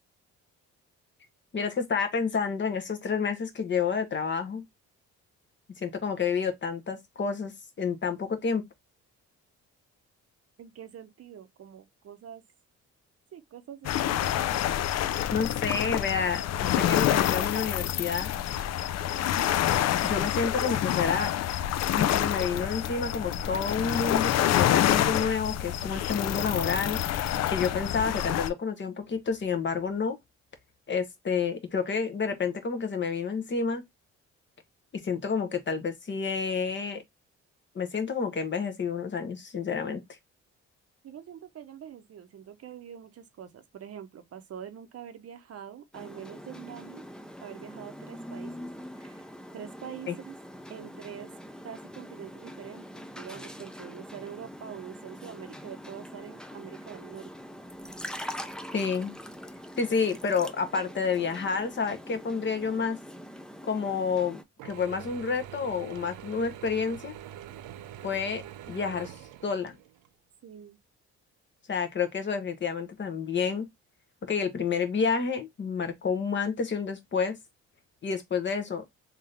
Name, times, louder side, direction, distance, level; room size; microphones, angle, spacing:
voice 1, 1.5-4.6 5.8-8.6 15.3-18.3 20.0-21.3 21.9-27.0 27.5-30.2 30.9-33.8 35.0-37.0 37.7-40.0 50.1-50.2 58.7-59.1 59.8-63.0 63.6-67.1 68.0-68.4 68.7-69.1 69.4-69.7 71.7-73.7 74.2-77.4 78.0-78.8, left 5 dB, 40° left, 0.9 m, -29 dB
voice 2, 10.6-12.4 13.3-14.5 41.0-47.0 47.4-48.5 49.0-49.2 49.5-50.4 50.7-51.3 51.6-52.9 53.1-57.3 70.4-70.8, right 9 dB, 50° right, 0.7 m, -44 dB
sound 1, 13.8-28.5, left 11 dB, 60° left, 0.4 m, -27 dB
sound 2, 45.9-64.4, equal, 5° left, 0.4 m, -43 dB
Mechanisms / Drill, 64.6-70.1, right 11 dB, 90° right, 0.5 m, -44 dB
3.6 x 2.7 x 3.2 m
cardioid pair, 90°, 30 cm